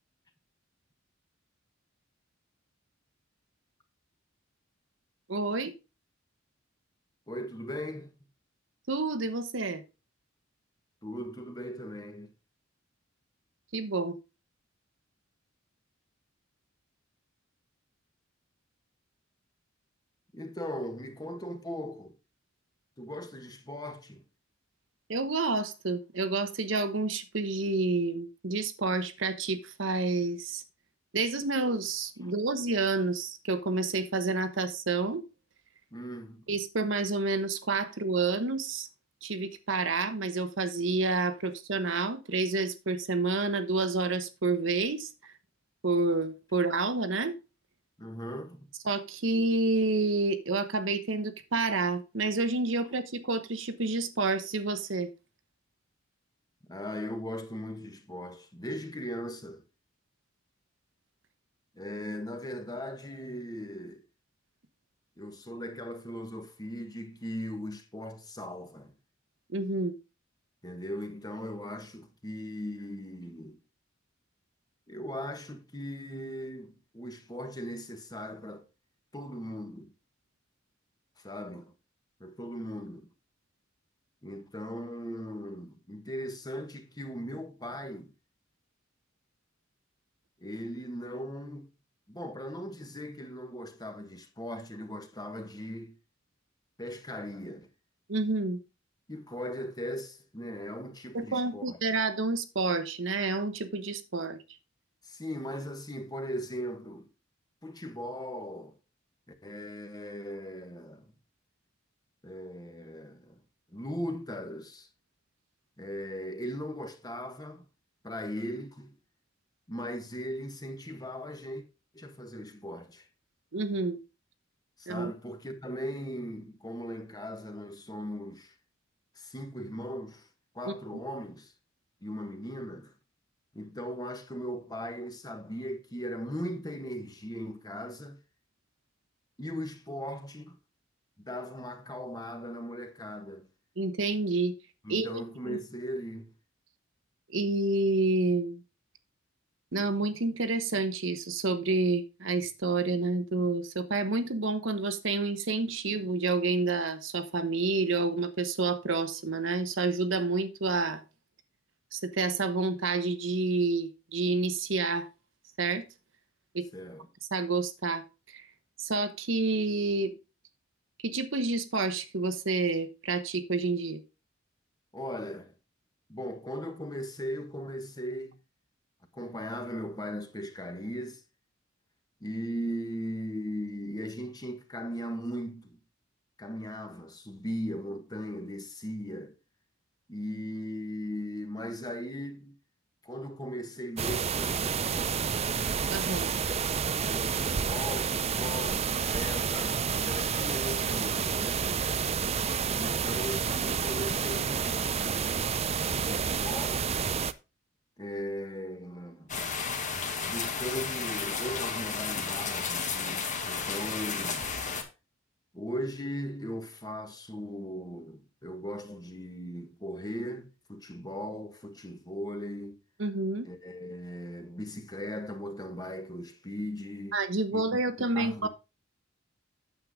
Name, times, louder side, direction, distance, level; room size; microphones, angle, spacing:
voice 1, 5.3-5.7 8.9-9.8 13.7-14.2 25.1-30.6 31.1-35.2 36.5-38.9 39.2-45.1 45.8-47.4 48.8-55.1 69.5-70.0 98.1-98.6 101.1-104.4 123.5-124.0 124.9-125.1 130.7-131.0 143.8-144.6 144.9-145.6 147.3-148.6 149.7-161.0 161.9-165.1 165.6-165.8 166.5-166.7 167.3-168.0 168.3-168.4 168.8-170.1 171.0-174.0 195.9-196.3 223.0-223.5 227.1-228.5, right 3 dB, 70° right, 1.1 m, -29 dB
voice 2, 7.3-8.1 11.0-12.3 20.3-22.2 23.0-24.2 32.2-32.3 35.9-36.4 48.0-48.7 56.7-59.6 61.7-64.0 65.2-68.9 70.6-73.6 74.9-78.6 79.1-79.9 81.2-81.7 82.2-83.1 84.2-88.1 90.4-91.7 92.1-95.9 96.8-97.7 99.1-101.8 105.0-107.1 107.6-108.8 109.4-111.1 112.2-113.4 113.7-114.9 115.8-117.7 118.0-119.0 119.7-121.6 121.9-123.1 124.8-128.5 129.1-130.3 130.5-131.5 132.0-132.9 133.5-138.2 139.4-140.6 141.2-143.5 144.8-146.3 166.7-167.1 174.9-175.5 176.1-178.4 179.1-181.2 182.2-185.8 186.4-189.4 190.1-192.5 193.0-195.2 196.9-201.7 202.7-206.8 208.0-209.4 210.2-214.5 215.5-222.8 223.4-227.2 227.5-227.6 228.0-228.5, equal, 20° left, 1.4 m, -38 dB
gory wodospad, 194.0-207.3, right 6 dB, 30° right, 0.5 m, -29 dB
sound 1, 209.3-214.8, left 5 dB, 40° left, 1.8 m, -33 dB
9.2 x 7.8 x 3.6 m
head